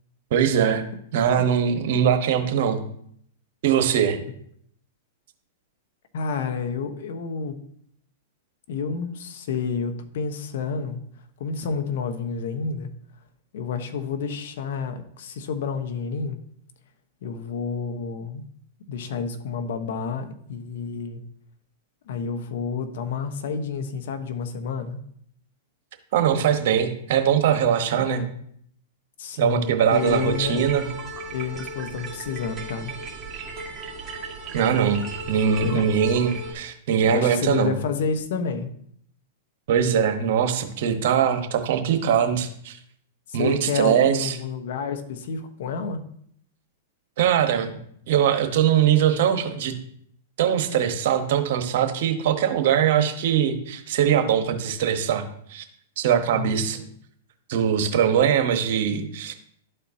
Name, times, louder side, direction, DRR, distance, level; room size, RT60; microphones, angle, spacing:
voice 1, 0.3-0.8 1.1-2.8 3.6-4.2 26.1-28.2 29.4-30.9 34.5-35.0 35.3-37.7 39.7-42.8 43.3-44.4 47.2-47.8 48.1-49.7 50.4-55.2 55.5-55.6 56.0-56.8 57.5-59.3, right 8 dB, 65° right, 7 dB, 1.1 m, -21 dB
voice 2, 6.1-7.6 8.7-11.0 11.4-12.9 13.5-16.4 17.2-18.4 18.9-21.2 22.1-25.0 28.0-28.3 29.2-30.6 31.3-32.9 35.6-36.0 37.1-38.7 43.3-46.0 56.3-56.5, left 5 dB, 70° left, 7 dB, 1.0 m, -29 dB
sound 1, 29.9-36.5, right 2 dB, 20° right, 1.9 m, -36 dB
12.5 x 4.4 x 2.8 m, 0.66 s
hypercardioid pair, 125°, 0 cm